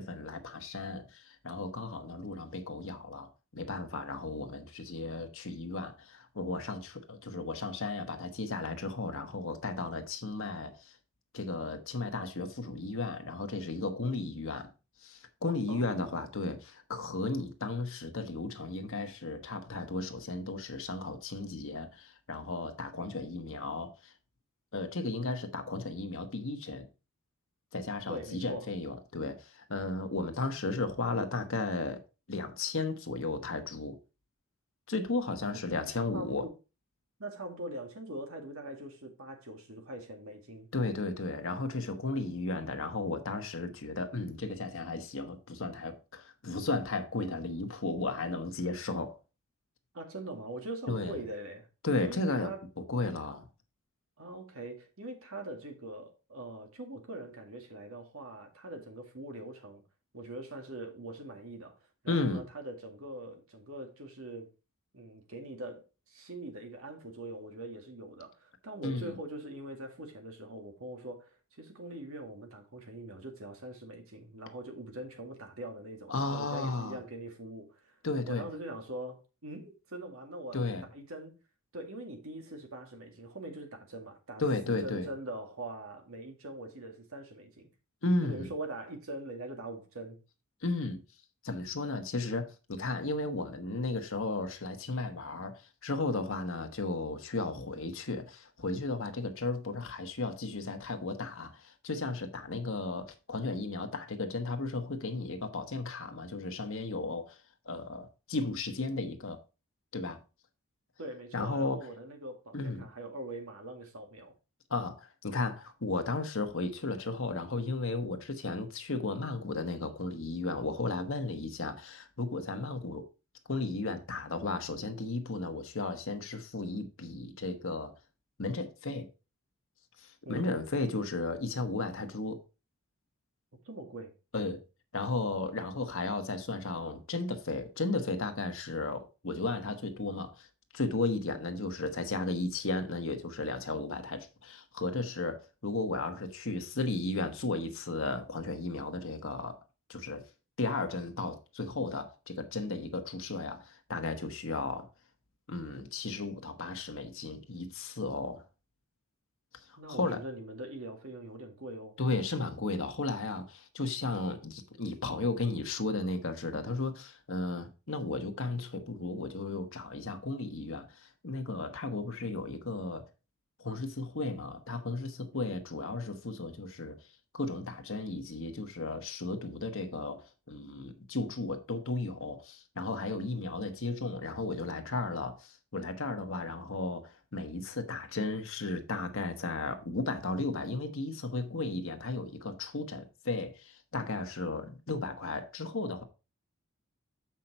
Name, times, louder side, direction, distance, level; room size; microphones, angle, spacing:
voice 1, 0.0-10.9 11.3-14.7 15.0-24.1 24.7-26.9 27.7-32.0 32.3-34.0 34.9-36.5 40.7-49.2 50.9-51.2 51.8-52.5 52.9-53.5 62.1-62.4 68.8-69.2 76.1-77.0 78.0-78.4 80.5-80.8 84.4-85.1 88.0-88.5 90.6-91.0 91.4-107.4 107.6-109.4 109.9-110.2 111.3-111.9 112.5-112.9 114.7-123.1 123.5-127.9 128.4-129.1 130.0-132.4 134.3-134.6 134.9-140.5 140.7-149.6 149.9-150.3 150.6-154.9 155.5-158.4 159.7-160.2 162.0-173.0 173.6-177.0 177.3-196.0, left 3 dB, 65° left, 1.2 m, -34 dB
voice 2, 15.7-16.2 28.1-28.7 36.1-36.5 37.2-40.7 49.9-51.7 52.0-52.6 54.2-59.8 60.1-61.8 62.0-64.5 64.9-78.0 78.3-80.6 80.9-81.4 81.7-87.7 88.2-90.2 111.0-114.3 130.2-130.6 133.7-134.1 159.8-162.0 175.3-175.5, right 1 dB, 75° right, 2.0 m, -43 dB
7.5 x 5.8 x 4.3 m
head